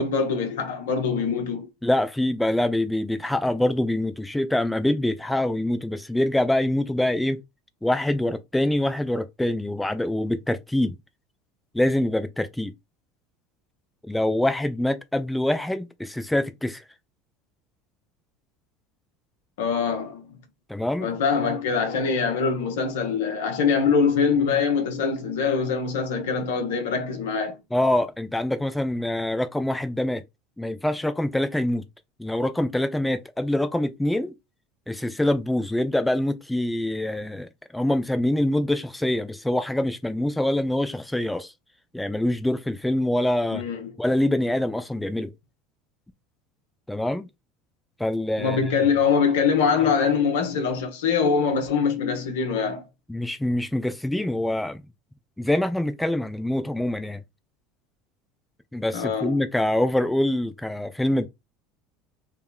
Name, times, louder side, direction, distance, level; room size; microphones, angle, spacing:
voice 1, 0.0-1.7 19.6-20.4 21.0-27.6 43.5-43.9 48.4-52.9 58.9-59.4, left 5 dB, 75° left, 0.7 m, -23 dB
voice 2, 1.8-7.4 7.8-11.0 11.7-12.7 14.0-16.8 20.7-21.1 27.7-30.2 30.6-31.9 32.2-34.3 34.9-41.5 41.9-43.6 44.0-45.3 46.9-47.3 48.0-48.7 53.1-54.8 55.4-57.2 58.7-61.3, left 1 dB, 5° left, 0.3 m, -25 dB
3.5 x 2.1 x 2.3 m
hypercardioid pair, 75°, 0 cm